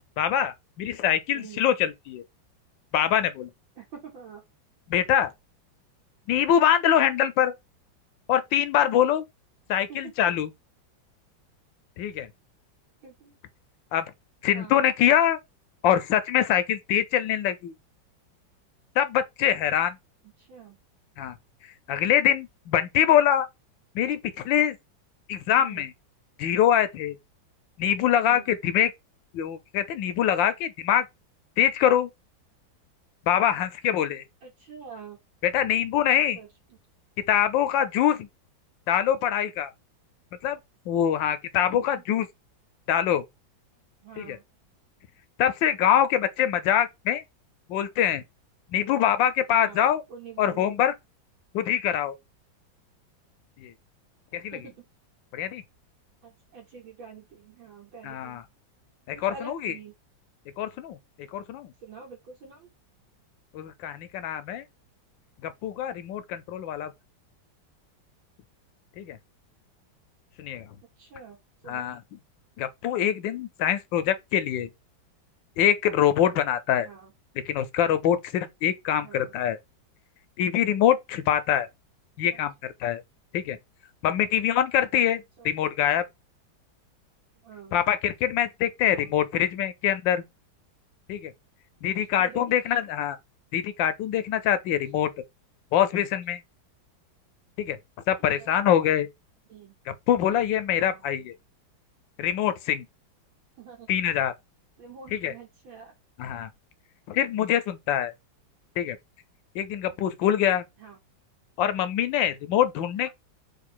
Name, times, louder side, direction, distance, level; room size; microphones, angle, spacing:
voice 1, 0.2-2.2 2.9-3.5 4.9-5.3 6.3-7.5 8.3-9.2 9.7-10.5 12.0-12.3 13.9-14.1 14.4-15.4 15.8-17.7 19.0-20.0 21.2-21.3 21.9-23.5 23.9-24.2 24.4-24.8 25.3-25.9 26.4-27.2 27.8-28.9 29.3-31.1 31.6-32.1 33.3-34.2 35.4-36.4 37.3-38.3 38.9-39.7 40.4-40.6 40.9-42.3 42.9-43.2 44.2-44.4 45.4-47.2 47.7-48.2 48.7-50.0 50.4-50.9 51.5-52.2 53.6-53.7 54.3-54.6 55.3-55.6 58.0-58.4 59.1-59.7 60.6-61.0 61.3-61.7 63.5-64.6 65.4-66.9 69.0-69.2 70.4-70.7 71.7-72.0 72.6-74.7 75.6-76.9 77.4-79.6 80.4-81.7 82.2-83.0 83.3-83.6 84.0-86.0 87.7-90.2 91.1-91.3 91.8-93.2 93.5-95.1 95.7-96.4 97.6-97.8 98.1-99.1 99.9-101.3 102.2-102.9 103.9-104.3 105.1-105.3 106.2-106.5 107.1-108.1 108.8-109.0 109.5-110.6 111.6-113.1, left 10 dB, 80° left, 1.3 m, -24 dB
voice 2, 3.8-4.4 9.9-10.1 13.0-13.4 14.5-14.9 20.4-20.8 25.6-25.9 28.3-28.5 34.4-35.2 36.3-36.5 41.7-42.0 44.0-44.4 49.5-49.8 50.1-50.7 54.5-54.8 56.2-58.4 59.1-59.9 61.8-62.7 71.0-71.4 71.6-71.9 76.8-77.1 79.0-79.3 85.4-85.5 87.4-87.7 88.8-89.1 92.1-92.6 98.4-98.5 99.5-99.7 100.7-101.0 103.6-103.9 104.8-105.9 110.8-111.0, right 5 dB, 85° right, 1.9 m, -45 dB
3.7 x 2.7 x 4.2 m
omnidirectional pair, 2.1 m